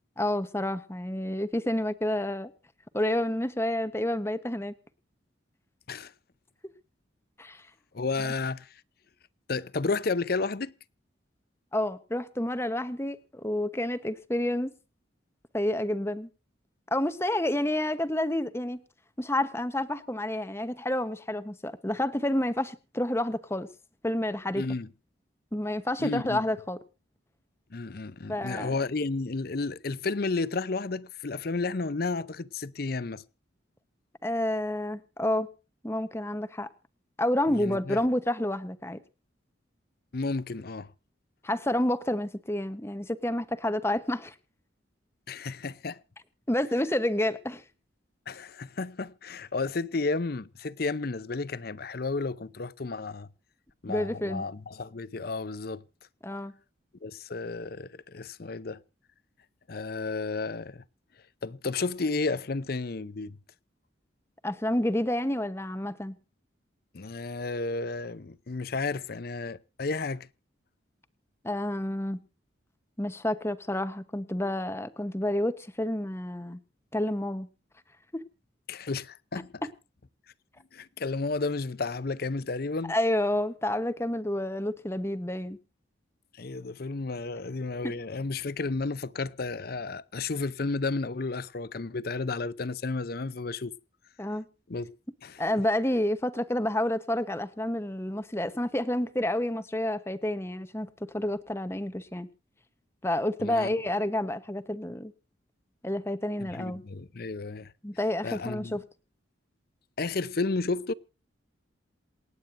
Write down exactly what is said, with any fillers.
اه بصراحة يعني في سينما كده قريبة مننا شوية، تقريبا بايتة هناك. هو ط- طب روحتي قبل كده لوحدك؟ اه رحت مرة لوحدي وكانت experience سيئة جدا، او مش سيئة يعني، هي كانت لذيذة يعني. مش عارفة، انا مش عارفة احكم عليها يعني، هي كانت حلوة ومش حلوة في نفس الوقت. دخلت فيلم ما ينفعش تروح لوحدك خالص، فيلم الحريفة، امم ما ينفعش تروح امم لوحدك خالص. ف امم هو يعني ال- ال- الفيلم اللي يطرح لوحدك في الافلام اللي احنا قلناها اعتقد ست ايام مثلا. اه اه ممكن عندك حق. او رامبو، يعني برضو ده رامبو تروح لوحدك عادي. ممكن اه. حاسة رامبو اكتر من ست ايام، يعني ست ايام محتاج حد تعيط معاك. بس مش الرجالة. هو ست ايام ست ايام بالنسبه لي كان هيبقى حلو قوي لو كنت روحته مع جيرل مع فريند. مع, مع صاحبتي، اه بالظبط. اه بس آه اسمه ايه ده؟ آه طب طب شفتي ايه افلام تاني جديد؟ افلام جديدة يعني ولا عامة؟ آه مش عارف يعني، اي حاجه. أم... مش فاكرة بصراحة. كنت ب... كنت بريوتش فيلم آه، كلم ماما. كلم هو ده مش بتاع عبلة كامل تقريبا؟ ايوه بتاع عبلة كامل ولطفي لبيب باين. ايوه ده فيلم قديم قوي. انا مش فاكر ان انا فكرت أ- اشوف الفيلم ده من اوله لاخره. هو كان بيتعرض على روتانا سينما زمان فبشوفه اه بس. آه، بقالي فترة كده بحاول اتفرج على الافلام المصري، اصل انا في افلام كتير قوي مصرية فايتاني يعني، عشان انا كنت بتفرج اكتر على انجلش يعني. فقلت بقى ما ايه، ارجع بقى الحاجات ال- اللي فايتاني من الحاجات الاول. دي. ايوه ايوه. انت ايه اخر لا فيلم انا شفته؟ اخر فيلم شفته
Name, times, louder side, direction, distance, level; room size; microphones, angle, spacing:
voice 1, 0.2-2.5 2.9-4.7 7.4-7.7 11.7-14.7 15.5-16.3 16.9-18.8 19.2-23.7 24.0-24.6 25.5-26.8 28.3-28.7 34.2-35.5 35.8-36.7 37.2-39.0 41.4-44.3 46.5-47.6 53.9-54.4 56.2-56.5 64.4-66.2 71.4-72.2 73.0-76.6 76.9-77.5 78.1-78.2 82.9-85.6 87.8-87.9 94.2-94.4 95.4-102.3 103.0-105.1 105.8-106.8 107.8-108.8, left 1 dB, 15° left, 1.0 m, -29 dB
voice 2, 7.9-8.8 9.5-10.7 24.5-24.9 26.0-26.4 27.7-33.2 37.5-38.0 40.1-40.9 45.3-46.0 48.3-53.3 53.8-55.8 57.0-58.8 59.7-60.8 61.4-63.4 66.9-70.3 78.7-79.6 80.7-83.0 86.3-93.8 94.7-94.9 95.2-95.4 103.4-103.7 106.4-107.7 108.2-108.8 110.0-110.9, left 3 dB, 50° left, 0.6 m, -32 dB
28.0 x 9.5 x 2.6 m
head